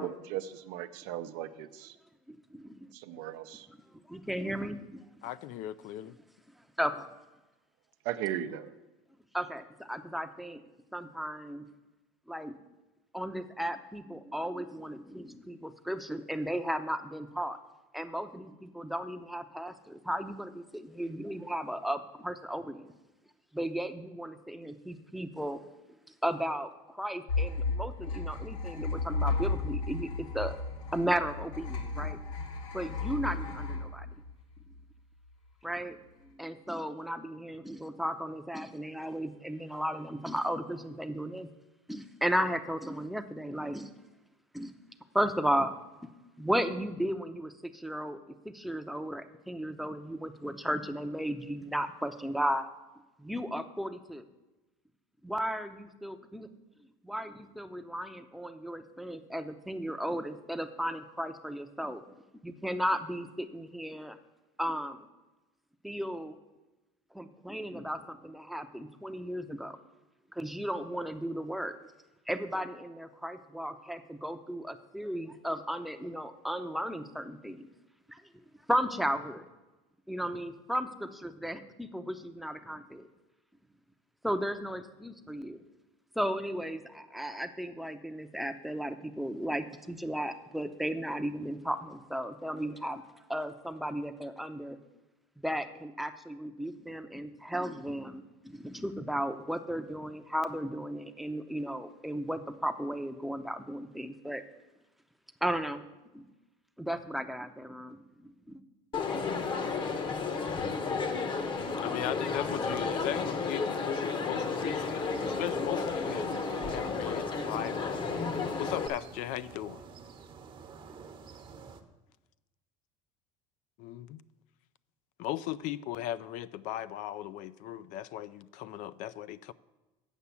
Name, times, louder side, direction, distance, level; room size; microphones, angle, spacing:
voice 1, 0.0-1.9 2.9-3.7 8.0-8.7, right 11 dB, 75° right, 0.6 m, -37 dB
voice 2, 2.3-2.7 3.7-3.8 4.1-5.0 6.8-7.1 9.3-10.6 10.9-11.7 12.3-12.5 13.1-17.6 17.9-22.9 23.5-25.6 26.2-30.5 30.9-32.3 32.7-34.1 35.6-36.0 36.3-41.5 41.9-43.9 44.5-44.7 45.1-45.7 46.4-48.2 48.4-52.7 53.2-54.2 55.2-56.5 57.0-62.0 62.4-64.2 64.6-65.1 65.8-66.4 67.1-69.8 70.3-71.8 72.3-77.7 78.1-78.2 78.7-79.5 80.1-83.1 84.2-85.6 86.2-93.0 93.3-94.8 95.4-104.4 105.4-105.8 106.1-106.3 106.8-108.6, equal, ahead, 0.6 m, -35 dB
voice 3, 5.2-6.2 111.8-119.8 123.8-124.2 125.2-129.5, left 12 dB, 60° left, 0.4 m, -38 dB
sound 1, 27.3-34.8, left 3 dB, 85° left, 1.6 m, -34 dB
Crowd, 108.9-118.9, left 4 dB, 30° left, 0.9 m, -32 dB
sound 2, 114.4-121.8, right 5 dB, 35° right, 0.8 m, -48 dB
8.1 x 5.8 x 7.0 m
supercardioid pair, 110°, 15 cm